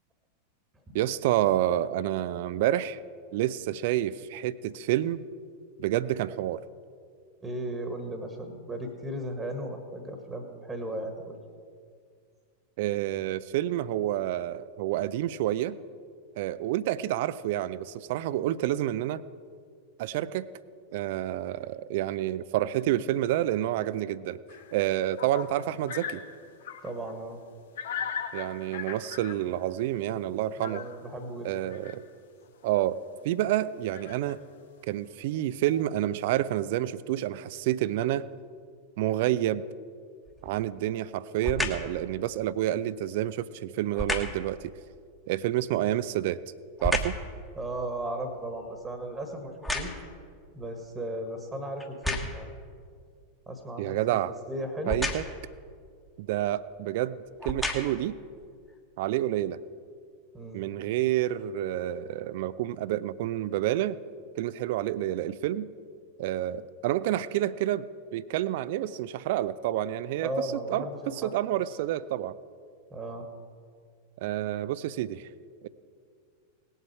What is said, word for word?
يا اسطى، انا امبارح لسه شايف حتة فيلم. بجد كان حوار. ايه، قول لي مثلا، بقالي كتير زهقان ومحتاج افلام حلوه يعني، قول لي. آه فيلم هو هو قديم شوية. آه وانت اكيد عارفه يعني، بس بصراحة قلت لازم ان انا اشاركك. آه يعني فرحتي بالفيلم ده لانه عجبني جدا. آه طبعا انت عارف احمد زكي. طبعا اه. يعني ممثل عظيم، يعني الله يرحمه. آه، بحبه جدا. اه. آه، في بقى يعني انا كان في فيلم انا مش عارف انا ازاي ما شفتوش. انا حسيت ان انا مغيب عن الدنيا حرفيا، لا لاني بسأل ابويا قال لي انت ازاي ما شفتش الفيلم ده لغاية دلوقتي. آه، فيلم اسمه ايام السادات، تعرفه؟ اه اعرفه طبعا، بس انا للاسف ما شفتوش. بس آه بس انا عارف الفيلم يعني، اسمع عنه يا كتير، جدع، بس ايه حلو. فايتك. ده بجد كلمة حلو دي عليه قليلة. مم. من غير آه، ما اكون أب- ما اكون ببالغ. كلمة حلو عليه قليلة الفيلم. آه، انا ممكن احكي لك كده بيتكلم عن ايه، بس مش هحرق لك طبعا. يعني هي اه قصة ما أن- بحبش قصة الحرق. انور السادات طبعا. اه. آه، بص يا سيدي.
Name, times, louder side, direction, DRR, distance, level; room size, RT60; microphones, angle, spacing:
voice 1, 0.9-3.0 3.3-5.2 5.8-6.6 12.8-15.8 16.4-19.2 20.0-20.5 20.9-24.4 24.7-26.2 28.3-30.8 31.4-32.0 32.6-33.0 33.2-34.4 34.8-38.3 39.0-39.6 40.4-44.7 45.3-46.4 46.8-47.2 53.8-54.3 54.9-55.2 56.2-58.2 59.0-59.6 60.5-64.0 64.4-65.7 66.2-67.9 68.1-70.3 70.7-72.4 74.2-75.3 75.6-75.7, right 13 dB, 50° right, 17 dB, 0.4 m, -29 dB
voice 2, 7.4-11.4 26.8-27.4 30.6-31.5 47.5-49.9 50.5-52.5 53.5-55.0 60.3-60.7 70.2-71.6 72.9-73.3, right 1 dB, 15° right, 6 dB, 1.5 m, -36 dB
sound 1, 24.5-27.1 27.8-29.6 30.4-31.2 31.7-32.0 32.8-32.9 33.2-33.3 33.9-34.4 35.3-35.4 35.7-35.9, left 7 dB, 60° left, 0.9 m, -39 dB
sound 2, 40.3-40.7 41.4-41.9 43.9-44.4 45.9-47.3 47.8-50.3 50.9-51.0 51.8-52.5 54.8-55.4 56.5-56.6 57.3-58.1 58.7-58.8, left 1 dB, 10° left, 1.3 m, -32 dB
19.0 x 7.9 x 4.7 m, 2.2 s
figure-of-eight pair, 90°, 0 cm